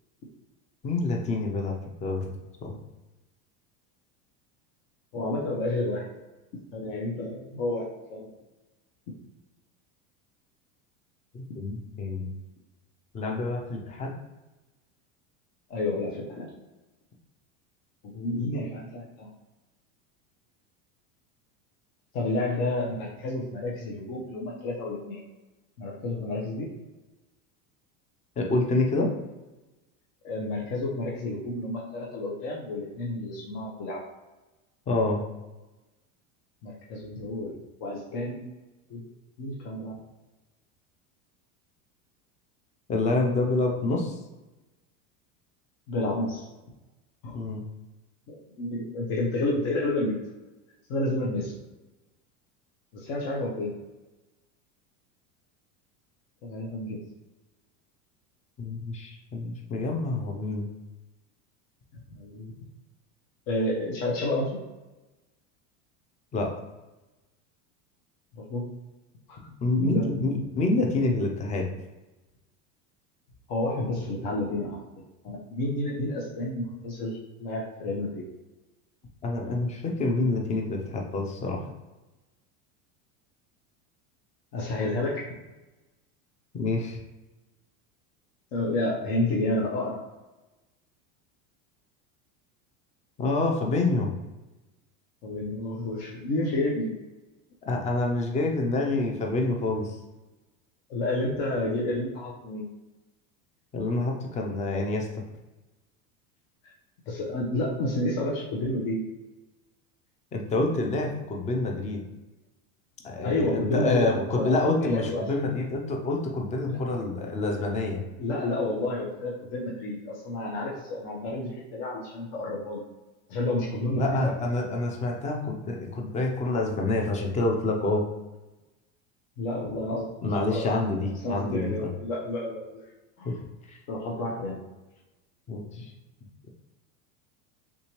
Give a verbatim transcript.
مين لاتيني بيلعب في الدوري صح؟ هو عامة مبقاش غير واحد. يعني انت، هو واحد بصراحة. مين؟ اللاعب ده بيلعب في الاتحاد. ايوه بيلعب في الاتحاد. مين يا جماعة اللاعب ده؟ طب اللاعب ده مركزه في مراكز الهجوم اللي هم الثلاثة والاثنين، مركزه في المراكز دي. آه، قول تاني كده. آه، مركزه في مراكز الهجوم اللي هم الثلاثة اللي قدام والاثنين اللي صناع اللعب. اه. مركزه كده هو، واسباني. مين كان بيلعب؟ اللاعب ده بيلعب نص. بيلعب نص. مم. انت انت غالب انت كده غالبا جبته، بس انا لازم المسه، بس انا مش عارف هو فين. أنت غالبا جبته. مش مش مجمع هو مين. آه، تشا- تشابي الونسو. لا. برضه. مين ده مين مين لاتيني في الاتحاد؟ هو واحد بس في الاتحاد اللاتيني اعتقد. مين مين مين اسباني معتزل لاعب في ريال مدريد؟ انا انا مش فاكر مين لاتيني في الاتحاد خالص الصراحة. اسهلها لك. ماشي. آه، يا هنت جامد اقرا. اه فابينيو. هو إنه- هو مين فاهمني؟ أ- انا مش جاي في دماغي فابينيو خالص. لا، اللي انت اللي انت حاطه مين؟ اللي انا حاطه كان انيستا. بس آه، لا، بس لسه ما لعبش في ريال مدريد. انت قلت اللاعب في قطبين مدريد. ايوه، آه انت قطبين مدريد، آه قطب... هو لا قلت ريال مش قطبين واسبانيا. مدريد، قلت قلت قطبين لا الكرة ال- الاسبانية. لا لا، والله قلت لك قطبين مدريد. اصلا انا أنا عارف الس- انا برمي الحته دي علشان تقربها لي، عشان لو مش قطبين مدريد لا انا هتجيبها. انا سمعتها قطب- قطبين الكرة الاسبانية، فعشان كده قلت لك اه. لا والله انا اصلا عشان معلش تقرب عندي دي، بس انا عندي دي صدقني طيب. لا لا لا. طب حط واحد تاني. ماشي.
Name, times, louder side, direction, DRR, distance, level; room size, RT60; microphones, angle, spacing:
voice 1, 0.8-1.7 2.0-2.8 11.3-12.3 13.1-14.1 28.4-29.1 34.9-35.2 42.9-44.2 47.3-47.6 58.6-60.7 66.3-66.5 69.6-71.7 79.2-81.6 86.5-87.0 93.2-94.1 97.7-100.0 103.7-105.1 110.3-112.0 113.0-118.0 123.9-128.1 130.2-131.9 133.2-133.3 133.7-133.8 135.5-135.9, left 2 dB, 15° left, 2 dB, 0.4 m, -27 dB
voice 2, 5.1-6.1 6.7-8.3 15.7-16.5 18.0-19.3 22.1-25.2 25.8-26.7 30.2-34.0 36.6-38.4 38.9-39.0 39.4-40.0 45.9-46.5 47.2-47.4 48.3-50.1 50.9-51.5 52.9-53.7 56.4-57.0 62.2-62.5 63.5-64.5 68.4-68.7 69.3-69.4 69.7-70.4 73.5-74.8 75.2-78.3 84.5-85.3 88.5-90.1 95.2-96.9 100.9-102.7 106.6-106.7 107.1-109.0 113.2-114.5 114.8-115.2 116.7-117.0 118.2-122.8 123.3-124.3 124.7-124.8 129.4-130.6 131.2-132.6 133.2-133.3 133.9-134.6, left 2 dB, 55° left, -3 dB, 0.8 m, -30 dB
3.5 x 2.7 x 3.0 m, 1.1 s
supercardioid pair, 120°, 43 cm